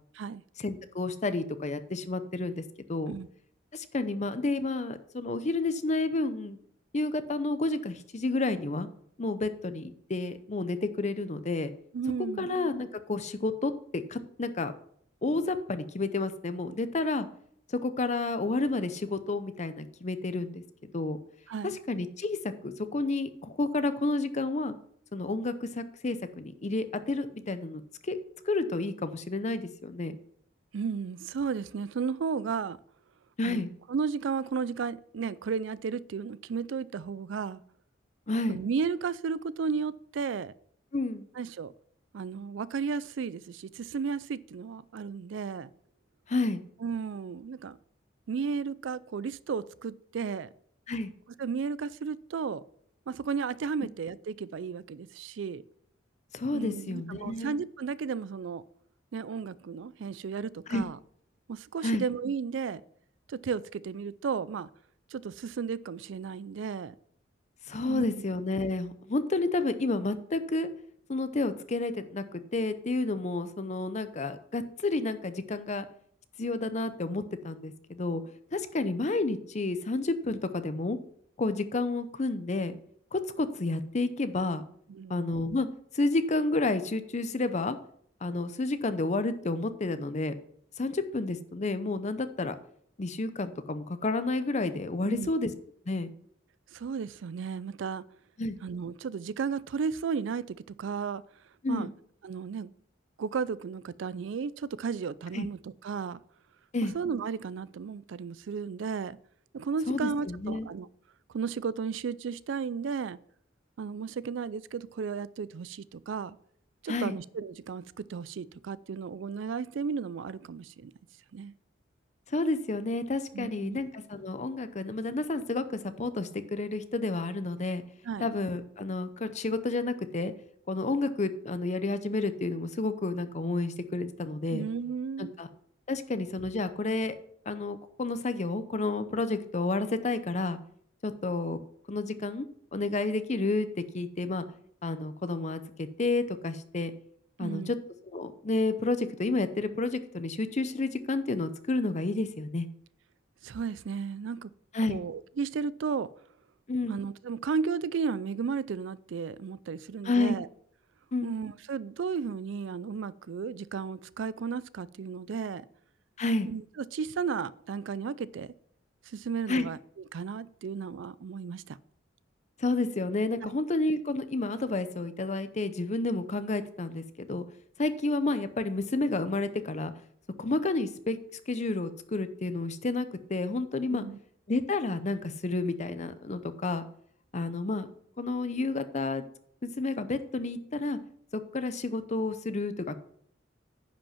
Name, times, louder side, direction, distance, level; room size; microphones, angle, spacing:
voice 1, 0.6-2.6 2.9-3.1 3.7-6.6 6.9-8.9 9.2-11.7 12.4-14.7 15.2-17.3 17.8-21.2 21.9-24.7 25.1-28.2 28.5-30.2 33.4-33.7 38.3-38.6 40.9-41.3 46.3-46.6 50.9-51.1 56.3-57.6 60.7-60.8 61.8-62.0 67.7-70.7 71.1-75.8 76.4-78.2 78.5-81.0 81.4-82.8 83.1-84.6 85.1-85.7 85.9-87.8 88.2-90.3 90.8-92.6 93.0-95.5 95.9-96.1 98.4-98.6 101.6-101.9 105.3-105.5 106.7-106.9 109.9-110.7 116.9-117.2 122.3-127.8 128.2-130.3 130.7-134.7 135.2-135.5 135.9-137.2 137.5-140.6 141.0-141.6 141.9-142.5 142.7-144.4 144.8-145.6 146.0-146.9 147.4-147.8 148.0-152.7 154.7-155.0 156.7-157.0 160.0-160.3 161.1-161.3 166.2-166.5 169.5-169.7 172.6-177.5 177.8-179.9 180.4-181.2 181.5-184.0 184.5-186.9 187.3-187.9 188.2-189.2 189.8-191.0 191.3-193.0, left 2 dB, 40° left, 0.6 m, -30 dB
voice 2, 11.9-12.5 21.5-21.8 30.7-32.8 33.4-37.6 38.5-40.5 41.4-41.7 42.1-45.7 46.8-47.8 48.3-50.5 51.4-52.6 53.1-55.6 56.5-58.6 59.1-61.0 61.5-62.8 63.3-64.7 65.1-66.9 67.9-68.2 84.9-85.3 95.1-95.4 96.7-98.0 98.6-101.2 101.7-101.9 102.2-102.7 103.2-106.2 106.9-109.2 109.5-110.9 111.3-113.2 113.8-116.4 116.8-120.9 121.3-121.5 123.3-123.8 128.0-128.3 134.5-135.3 147.4-147.7 153.4-154.5 154.9-156.1 156.9-160.5 161.2-165.6 166.5-168.5 169.1-169.8 170.1-171.8 183.9-184.2, right 6 dB, 80° right, 0.4 m, -34 dB
10.0 x 5.3 x 5.7 m
head